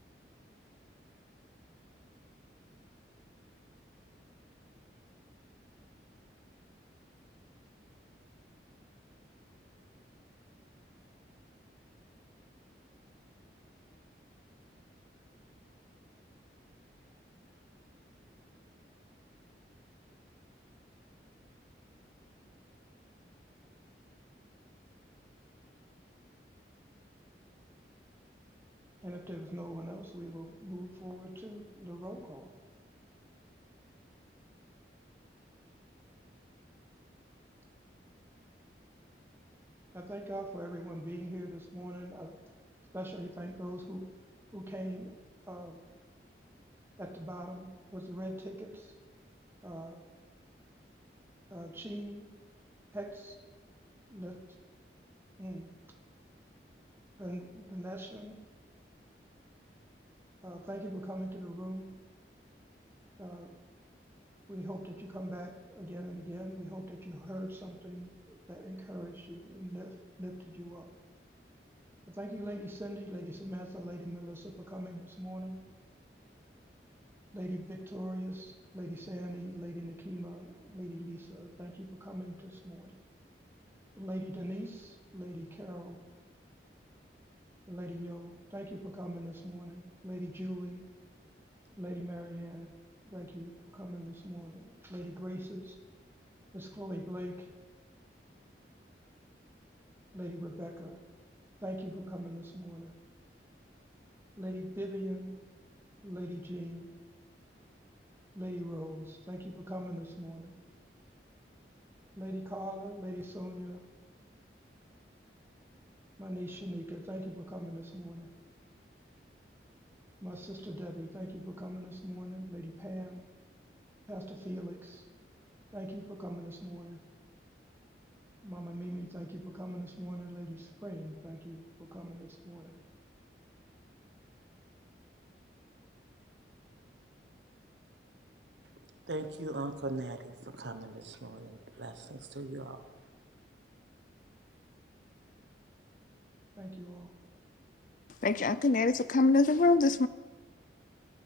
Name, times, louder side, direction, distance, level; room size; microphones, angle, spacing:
voice 1, 29.0-32.5 39.9-42.4 42.9-44.1 44.5-45.1 45.5-45.8 47.0-48.9 49.6-50.0 51.5-52.3 52.9-53.4 54.1-54.4 55.4-55.7 57.2-58.4 60.4-61.9 63.2-63.5 64.5-70.9 72.1-75.6 77.3-83.0 84.0-86.0 87.7-90.8 91.8-92.7 93.0-95.8 96.5-97.5 100.1-101.0 101.6-102.9 104.4-105.3 106.0-106.9 108.3-110.6 112.2-113.8 116.2-118.3 120.2-123.2 124.1-125.0 125.7-127.0 128.4-132.7 146.6-147.1, equal, 15° right, 1.6 m, -42 dB
voice 2, 139.1-142.8, right 2 dB, 80° right, 1.2 m, -40 dB
voice 3, 148.2-150.1, left 3 dB, 45° left, 0.4 m, -24 dB
16.5 x 9.0 x 8.3 m
head